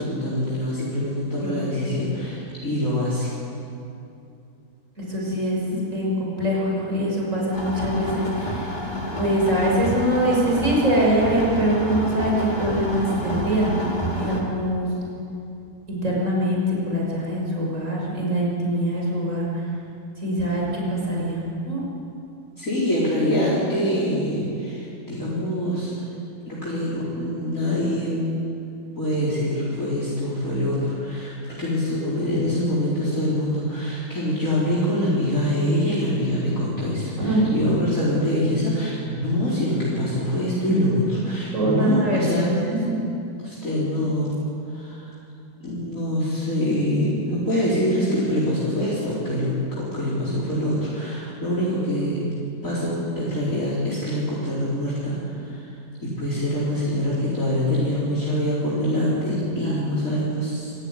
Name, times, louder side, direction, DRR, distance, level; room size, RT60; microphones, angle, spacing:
voice 1, 0.0-3.3 5.7-5.8 22.6-25.9 26.5-28.1 29.0-42.5 43.4-44.4 44.7-45.1 45.6-52.2 52.6-55.7 56.0-60.7, equal, 40° left, -7 dB, 4.9 m, -24 dB
voice 2, 1.4-2.1 5.0-5.6 5.9-8.7 9.2-13.8 14.2-14.9 15.9-19.6 20.2-21.8 37.2-37.6 41.5-43.0 59.5-59.8, equal, 40° right, -4 dB, 6.6 m, -23 dB
sound 1, 7.5-14.4, equal, 20° left, 3.3 m, -29 dB
26.5 x 16.0 x 9.9 m, 2.7 s
omnidirectional pair, 2.1 m